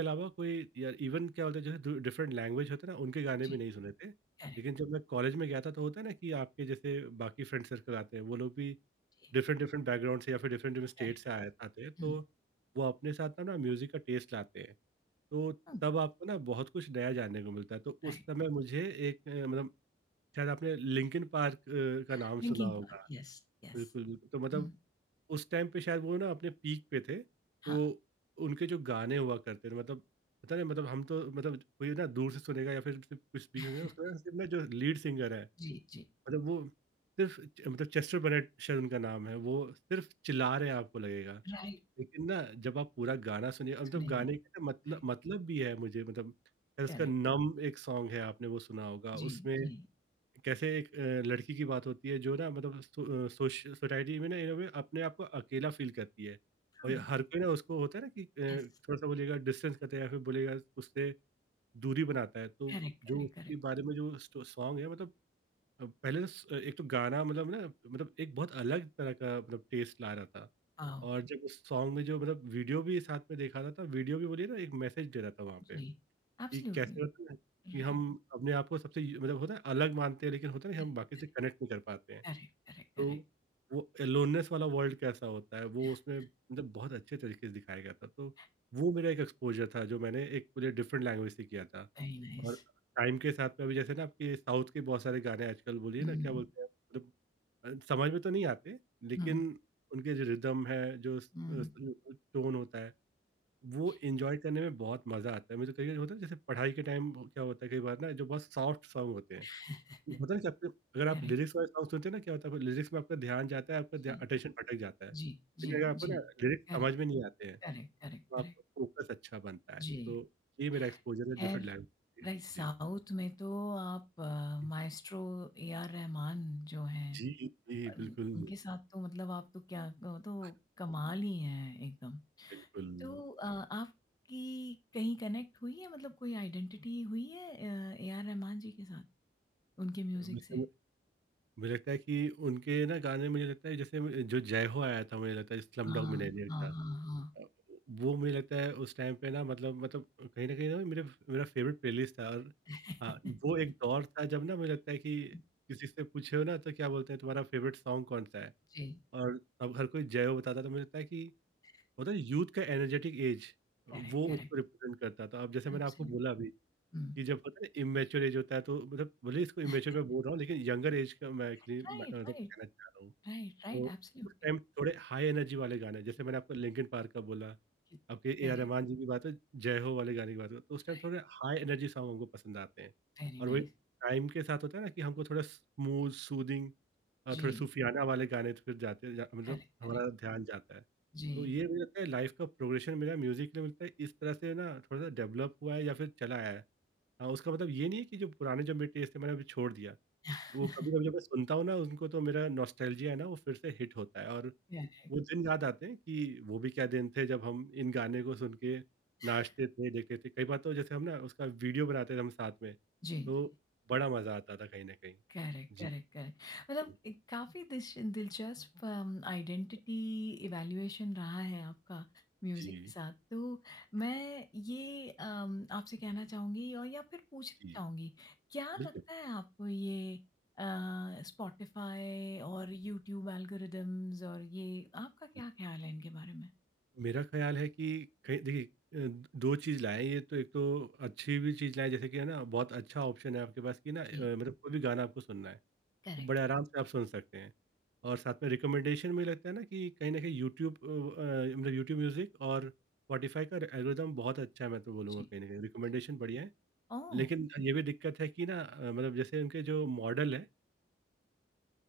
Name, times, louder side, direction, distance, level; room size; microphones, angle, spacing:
voice 1, 0.0-4.1 4.6-8.8 9.3-12.2 12.8-14.7 15.3-19.7 20.3-22.8 23.7-24.7 25.3-27.2 27.7-28.0 28.4-30.0 30.4-35.5 36.3-36.7 37.2-41.4 42.0-46.3 46.8-49.7 50.4-56.4 56.8-61.2 61.7-62.8 63.1-65.1 65.8-70.5 71.0-75.8 76.5-77.4 77.7-82.2 83.0-83.2 83.7-88.3 88.7-91.9 92.4-92.6 93.0-97.1 97.6-99.5 99.9-102.9 103.6-109.5 110.1-115.1 115.6-117.6 118.3-118.5 118.8-120.3 120.6-121.8 122.2-122.3 122.6-122.7 127.1-128.5 132.5-133.2 140.3-140.7 141.6-146.7 147.4-152.5 153.0-155.3 155.7-158.5 159.1-161.3 162.0-163.5 163.9-166.5 167.2-172.3 172.6-173.1 173.7-173.9 174.4-177.6 178.1-182.9 183.4-183.7 184.0-186.7 187.3-190.8 191.4-196.6 197.2-199.9 200.5-204.5 205.1-208.8 209.2-212.7 213.3-213.5 213.9-215.2 215.8-215.9 222.6-222.9 227.6-227.8 237.0-245.6 246.2-247.5 248.0-252.7 253.1-256.5 257.1-260.5, right 5 dB, 65° right, 0.3 m, -36 dB
voice 2, 11.0-11.4 12.0-12.2 15.7-15.8 18.0-18.2 22.1-23.9 24.5-24.8 27.6-27.8 33.6-33.9 35.6-36.0 41.4-41.8 43.9-44.3 44.9-45.0 46.9-47.1 49.1-49.9 56.7-57.1 58.5-58.6 62.7-62.9 63.4-63.5 70.8-71.1 75.7-75.9 76.4-77.0 77.6-78.0 82.2-83.2 85.8-86.0 88.4-88.5 92.0-92.6 96.0-96.4 99.2-99.4 101.3-101.7 103.9-104.0 109.4-110.0 111.1-111.4 114.1-114.2 115.1-116.2 116.7-116.9 117.6-118.5 119.8-120.2 120.7-121.0 121.4-121.7 122.2-127.2 127.8-132.7 133.0-133.9 134.3-139.1 139.8-140.6 145.8-147.3 152.7-153.3 155.3-155.4 158.7-159.0 161.7-161.8 163.9-164.5 165.7-166.2 166.9-167.2 169.6-169.8 171.8-172.5 173.2-174.3 178.4-178.7 180.9-181.1 183.2-183.7 187.3-187.7 189.4-190.0 191.1-191.5 200.2-200.9 204.7-205.1 209.2-209.5 213.0-213.3 215.3-222.1 222.4-230.2 230.6-236.5 244.1-244.3 246.0-246.3 255.1-255.3 256.9-257.3, left 1 dB, 20° left, 0.6 m, -42 dB
9.3 x 3.8 x 3.5 m
head